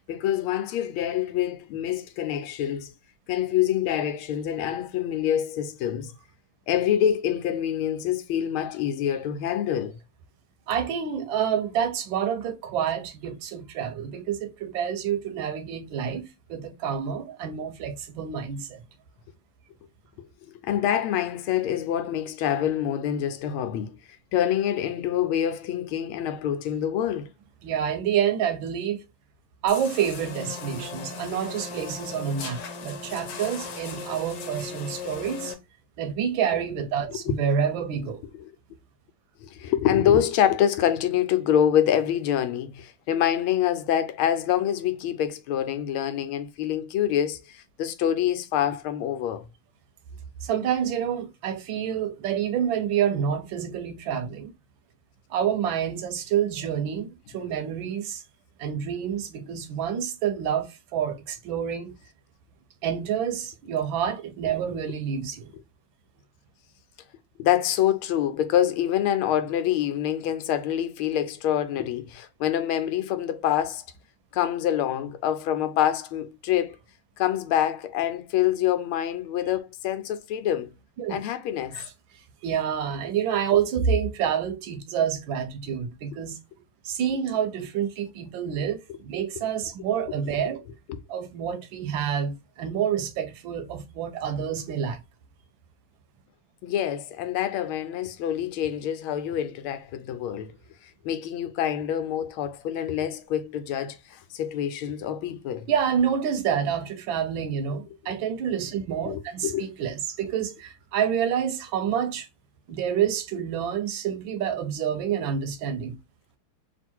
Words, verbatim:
Because once you've dealt with missed connections, confusing directions, and unfamiliar systems, everyday inconveniences feel much easier to handle. I think um, that's one of the quiet gifts of travel because it prepares you to navigate life with a calmer and more flexible mindset. And that mindset is what makes travel more than just a hobby, turning it into a way of thinking and approaching the world. Yeah, in the end, I believe our favorite destinations are not just places on a map, but chapters in our personal stories that we carry with us wherever we go. And those chapters continue to grow with every journey, reminding us that as long as we keep exploring, learning, and feeling curious, the story is far from over. Sometimes, you know, I feel that even when we are not physically traveling, our minds are still journeying through memories and dreams because once the love for exploring enters your heart, it never really leaves you. That's so true because even an ordinary evening can suddenly feel extraordinary when a memory from the past comes along or from a past m- trip comes back and fills your mind with a sense of freedom and happiness. Yeah, and you know, I also think travel teaches us gratitude because seeing how differently people live makes us more aware of what we have and more respectful of what others may lack. Yes, and that awareness slowly changes how you interact with the world, making you kinder, more thoughtful, and less quick to judge situations or people. Yeah, I've noticed that after traveling, you know, I tend to listen more and speak less because I realize how much there is to learn simply by observing and understanding.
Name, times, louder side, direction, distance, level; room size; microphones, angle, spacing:
voice 1, 0.1-2.9 3.3-6.1 6.7-10.0 20.2-20.3 20.6-24.0 24.3-27.3 37.1-37.3 38.3-38.4 39.4-49.4 65.5-65.6 67.4-73.8 74.3-76.8 77.2-80.7 81.1-81.8 90.4-90.5 90.9-91.0 96.6-100.5 101.0-105.7 109.1-109.7, left 10 dB, 90° left, 1.5 m, -26 dB
voice 2, 10.7-18.8 27.6-29.0 29.6-35.5 36.0-38.2 50.4-54.5 55.3-58.2 58.6-62.0 62.8-65.5 81.0-81.2 81.7-81.9 82.4-86.4 86.8-90.6 91.1-95.0 105.7-112.3 112.7-116.0, right 8 dB, 75° right, 1.4 m, -28 dB
sound 1, 29.7-35.5, left 5 dB, 65° left, 1.3 m, -37 dB
3.6 x 2.5 x 4.3 m
omnidirectional pair, 2.3 m